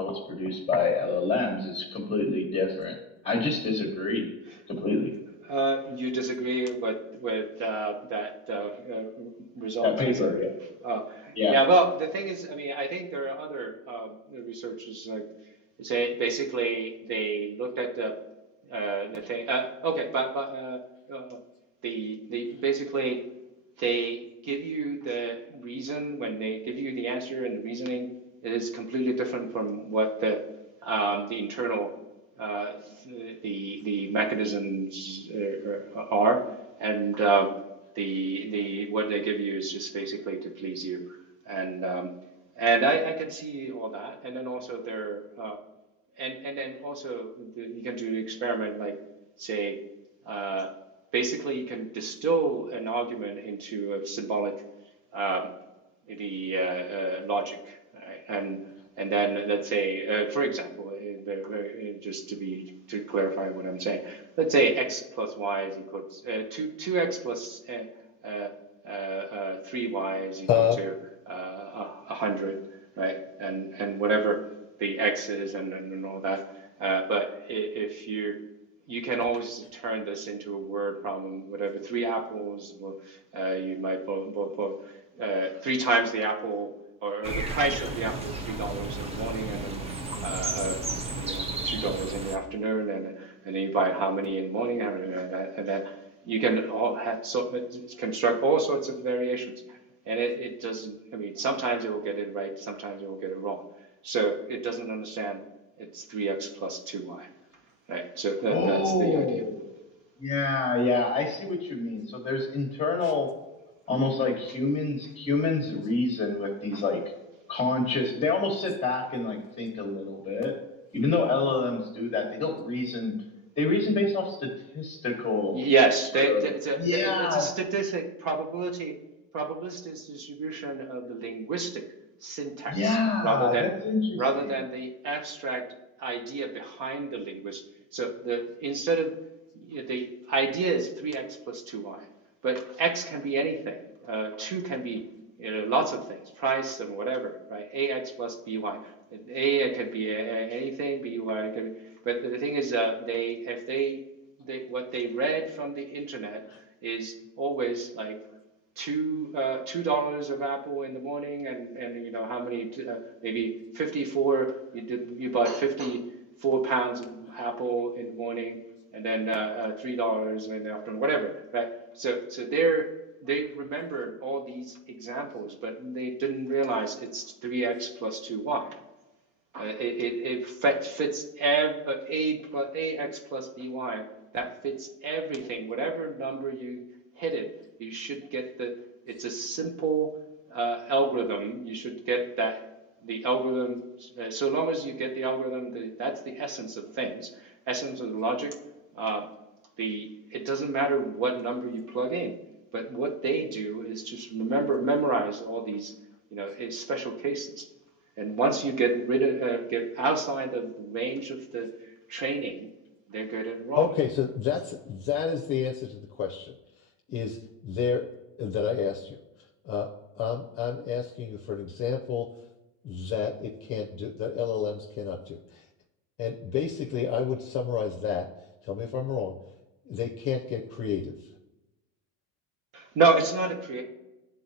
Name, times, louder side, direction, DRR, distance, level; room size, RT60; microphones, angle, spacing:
voice 1, 0.0-3.0 3.2-4.3 4.7-5.1 9.8-10.5 11.3-11.6 108.5-109.7 110.2-113.3 113.9-117.0 117.5-120.5 120.9-123.1 123.6-124.5 124.7-125.6 126.3-126.4 126.8-127.5 132.7-134.5, left 3 dB, 20° left, -3 dB, 1.2 m, -27 dB
voice 2, 5.5-10.4 10.8-15.2 15.8-18.1 18.7-20.8 21.1-21.4 21.8-23.3 23.8-28.1 28.4-30.4 30.8-31.9 32.4-36.5 36.8-37.5 37.9-41.0 41.5-42.1 42.6-45.6 46.2-49.0 49.4-49.8 50.3-50.7 51.1-54.5 55.1-55.5 56.1-58.6 59.0-67.9 68.2-68.5 68.8-70.9 71.3-72.6 73.0-74.4 74.8-76.4 76.8-78.4 78.9-86.7 87.0-89.9 90.2-90.8 91.1-96.0 96.2-99.8 100.0-103.6 104.0-105.4 105.8-107.3 107.9-109.4 116.7-116.8 125.5-129.0 129.3-131.9 132.2-133.7 134.2-135.7 136.0-137.6 137.9-139.1 139.6-142.1 142.4-145.0 145.4-151.7 152.0-154.0 154.4-156.4 156.8-158.2 158.8-166.1 166.4-168.6 168.9-171.7 171.9-172.9 173.2-178.7 179.5-184.1 184.3-186.8 187.2-187.5 187.8-188.8 189.1-190.2 190.5-192.6 193.0-198.6 198.9-199.3 199.8-202.3 202.7-205.9 206.3-207.7 208.2-212.7 213.1-213.9 232.7-233.8, right 3 dB, 55° right, 3 dB, 1.0 m, -29 dB
voice 3, 70.5-70.8 89.4-89.5 113.0-113.1 156.5-156.6 213.7-216.5 217.1-217.4 217.6-218.1 218.4-219.2 219.6-219.9 220.2-222.3 222.8-225.6 226.2-228.3 228.6-229.3 229.9-231.1, left 8 dB, 45° left, 1 dB, 0.6 m, -29 dB
sound 1, 87.2-92.4, right 2 dB, 20° right, 0.6 m, -33 dB
10.5 x 3.9 x 2.8 m, 1.0 s
cardioid pair, 150°, 35 cm